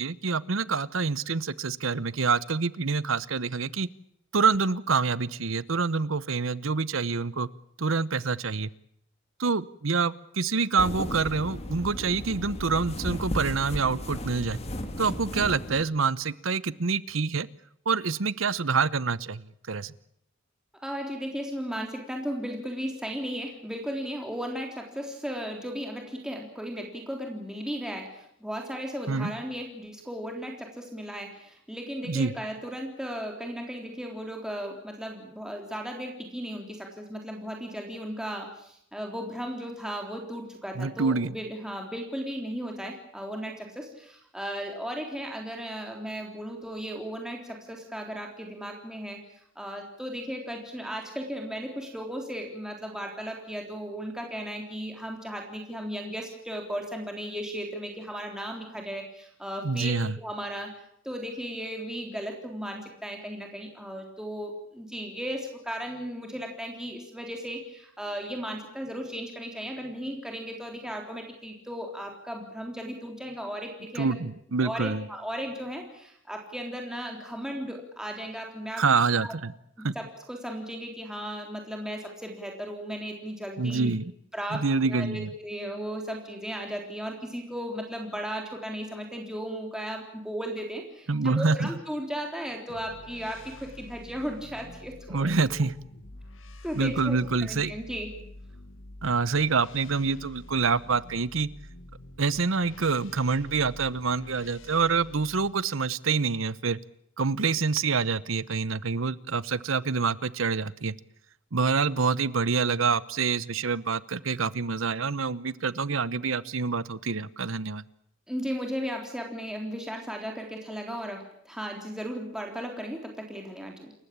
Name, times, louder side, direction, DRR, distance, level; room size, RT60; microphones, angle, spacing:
voice 1, 0.0-3.9 4.3-7.5 7.8-8.7 9.4-14.6 15.0-17.5 17.9-19.9 29.1-29.3 32.1-32.3 40.7-41.4 59.6-60.2 73.9-75.1 78.8-79.5 79.8-79.9 83.6-84.1 84.5-85.3 91.1-91.7 95.1-95.7 96.7-97.7 99.0-101.5 102.2-106.8 107.2-111.0 111.5-117.8, right 4 dB, 90° right, 19 dB, 0.9 m, -26 dB
sound 1, 10.8-15.8, left 1 dB, 30° left, 2.5 m, -35 dB
voice 2, 20.8-49.2 49.6-59.9 60.2-60.7 61.0-74.1 74.6-78.8 79.2-79.3 80.0-83.9 84.3-95.3 96.6-98.1 118.3-123.9, equal, 5° right, 1 dB, 3.6 m, -36 dB
sound 2, 92.7-105.5, left 1 dB, 75° left, 2.1 m, -47 dB
29.0 x 15.0 x 8.8 m, 0.71 s
head